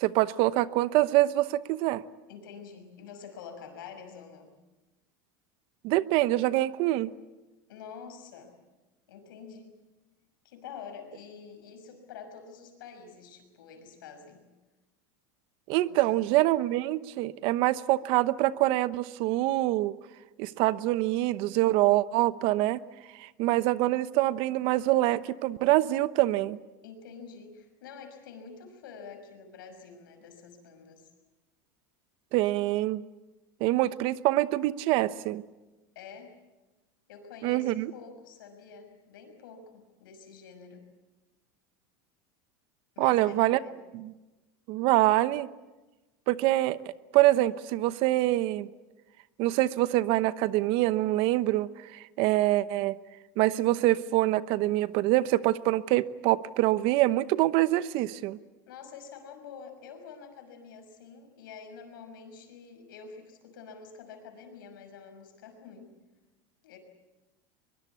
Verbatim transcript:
Você pode colocar quantas vezes você quiser. Entendi. E você coloca várias ou não? Depende, eu já ganhei com um. Nossa, entendi. Que da hora. E isso para todos os países, tipo, eles fazem. Então, geralmente é mais focado para Coreia do Sul, Estados Unidos, Europa, né? Mas agora eles estão abrindo mais o leque para o Brasil também. Entendi. Não, é que tem muito fã aqui no Brasil, né, dessas bandas. Tem, tem muito, principalmente do B T S. É, eu conheço Uhum. pouco, sabia? Bem pouco desse gênero. Mas Olha, é vale, a- legal. vale, porque, por exemplo, se você, não sei se você vai na academia, não lembro, é, mas se você for na academia, por exemplo, você pode pôr um K-pop para ouvir, é muito bom para exercício. Nossa, isso é uma boa. Eu vou na academia assim, e aí normalmente eu fico escutando a música da academia, mas é uma música ruim.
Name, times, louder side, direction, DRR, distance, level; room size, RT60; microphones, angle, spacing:
voice 1, 0.0-2.0 5.8-7.1 15.7-19.9 20.4-22.8 23.1-26.6 32.3-33.0 33.6-35.4 37.4-37.9 43.0-43.6 43.9-44.1 44.7-45.5 46.3-48.7 49.4-53.0 53.4-58.4, right 16 dB, 55° right, 15 dB, 0.9 m, -25 dB
voice 2, 2.3-4.5 7.7-8.5 9.1-9.8 10.4-14.5 15.9-16.2 26.8-31.1 35.9-36.3 37.1-40.9 43.0-43.8 58.7-65.9 66.6-66.8, left 6 dB, 85° left, 6 dB, 5.9 m, -47 dB
23.0 x 22.5 x 8.4 m, 1.1 s
supercardioid pair, 130°, 11 cm